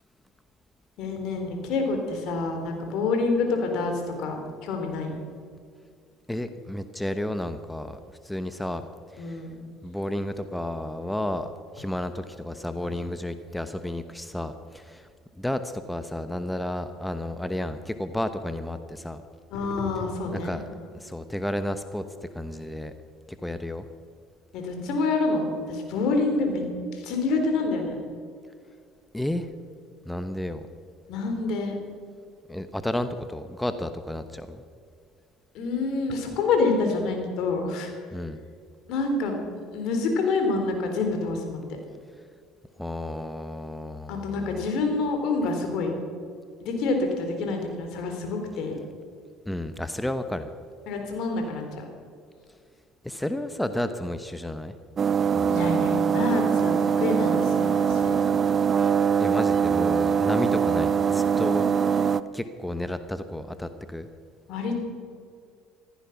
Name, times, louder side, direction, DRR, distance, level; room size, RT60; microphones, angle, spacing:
voice 1, 1.0-3.9 4.2-5.2 9.2-9.6 19.5-20.6 24.5-26.6 26.9-28.0 31.1-31.8 35.5-37.9 38.9-39.4 39.7-41.6 44.1-45.9 46.6-48.8 50.9-51.8 55.5-58.1 64.5-64.8, left 3 dB, 65° left, 3 dB, 3.8 m, -27 dB
voice 2, 6.3-8.0 8.2-8.8 9.1-9.4 9.8-15.1 15.4-19.2 20.3-20.7 21.0-22.9 23.4-23.8 29.1-29.5 30.1-30.6 32.5-34.6 38.1-38.4 42.8-44.6 49.5-50.5 53.0-54.8 55.3-55.5 59.2-61.7 62.3-64.1, left 1 dB, 5° left, 9 dB, 1.0 m, -32 dB
sound 1, 55.0-62.2, right 7 dB, 40° right, 0.6 m, -22 dB
15.0 x 14.5 x 6.0 m, 2.2 s
supercardioid pair, 75°, 0 cm